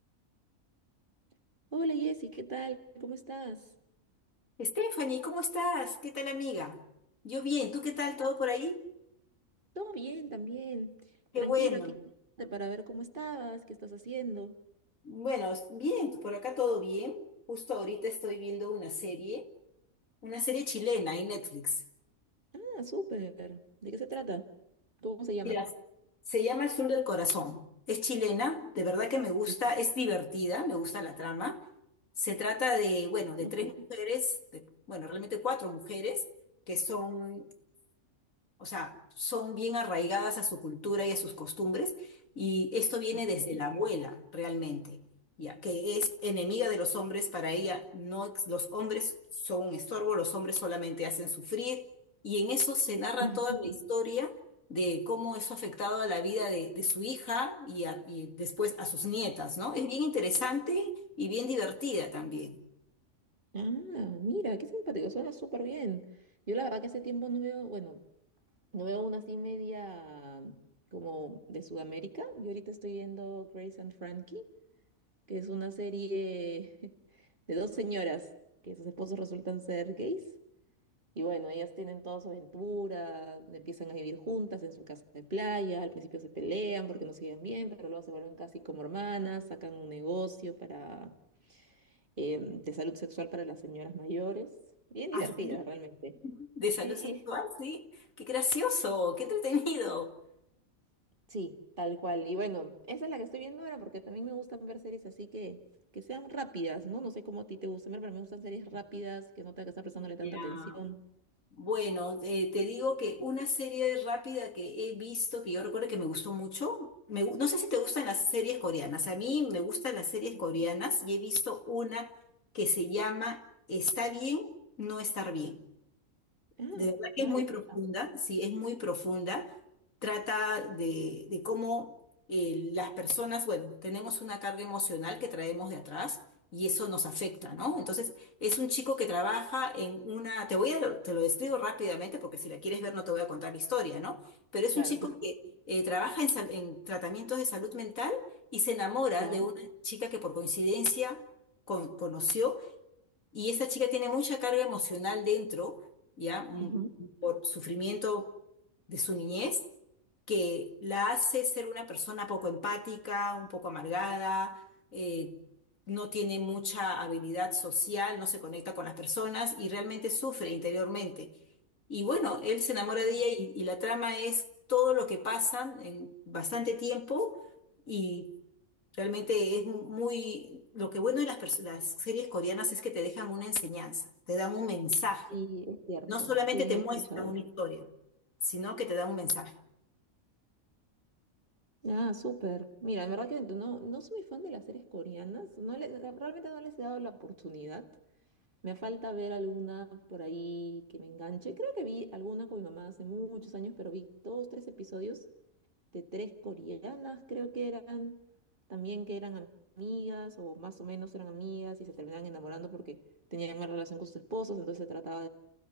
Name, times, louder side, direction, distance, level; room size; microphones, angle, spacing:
voice 1, 1.7-3.7 9.8-11.0 11.4-11.8 12.4-14.6 22.5-24.5 25.0-25.6 33.4-33.9 43.1-43.6 53.2-53.8 63.5-66.1 66.5-68.0 68.7-70.6 70.9-74.5 75.3-76.9 77.5-78.3 78.6-80.3 81.2-91.2 91.5-91.7 92.2-94.5 94.9-96.1 96.8-97.2 101.3-105.6 105.9-111.0 120.5-120.6 126.6-126.9 127.2-127.5 144.7-145.0 149.2-149.5 156.6-156.9 173.0-173.2 185.3-187.4 191.8-197.9 198.6-205.3 205.9-208.2 208.7-209.5 209.8-213.0 213.3-215.3, right 2 dB, 40° right, 2.3 m, -38 dB
voice 2, 4.6-6.8 7.2-8.8 11.3-12.0 15.0-19.5 20.2-21.7 25.4-25.7 26.3-31.6 32.2-36.2 36.7-37.5 38.6-45.0 45.4-49.1 49.4-51.8 52.2-54.4 54.7-62.6 95.1-95.6 96.2-97.8 98.2-100.1 110.0-110.8 111.6-122.1 122.5-123.4 123.7-124.5 124.8-125.6 126.7-129.5 130.0-131.9 132.3-136.2 136.5-144.2 144.5-145.3 145.7-148.3 148.5-151.2 151.7-152.7 153.3-155.8 156.2-156.7 157.2-158.3 158.9-159.6 160.3-164.6 164.9-165.3 165.9-171.3 171.9-174.4 174.7-177.4 177.9-178.3 179.0-184.0 184.3-185.3 186.1-187.9 188.4-189.5, left 3 dB, 70° left, 2.9 m, -33 dB
29.5 x 17.0 x 9.8 m
omnidirectional pair, 1.4 m